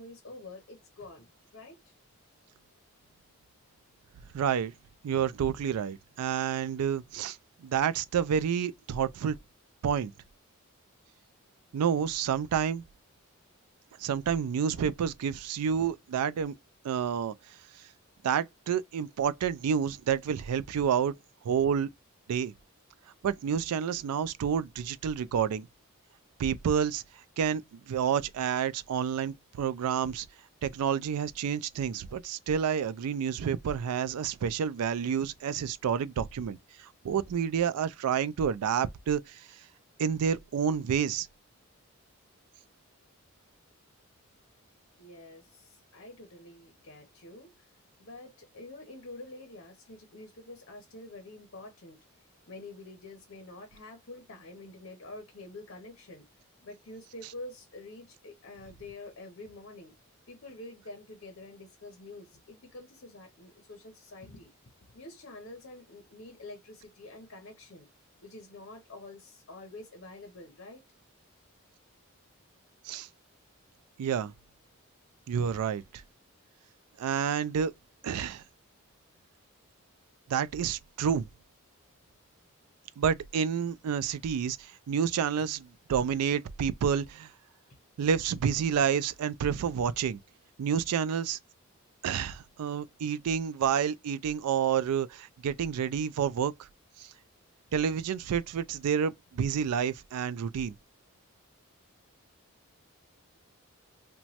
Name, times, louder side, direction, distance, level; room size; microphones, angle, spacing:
voice 1, 0.0-1.9 45.0-47.7 48.0-52.0 52.5-59.9 60.3-64.5 64.9-67.9 68.2-70.8 87.7-87.8, left 2 dB, 55° left, 0.7 m, -47 dB
voice 2, 4.3-4.7 5.0-9.4 9.8-10.1 11.7-12.8 14.0-16.5 16.8-17.3 18.2-21.1 21.4-21.9 22.3-22.5 23.2-25.7 26.4-27.0 27.4-30.3 30.6-39.6 40.0-41.3 72.8-73.1 74.0-74.3 75.3-76.0 77.0-77.7 78.0-78.4 80.3-81.3 83.0-87.3 88.0-90.2 90.6-91.4 92.0-96.5 97.0-97.1 97.7-100.7, right 7 dB, 90° right, 0.3 m, -29 dB
2.9 x 2.2 x 2.7 m
head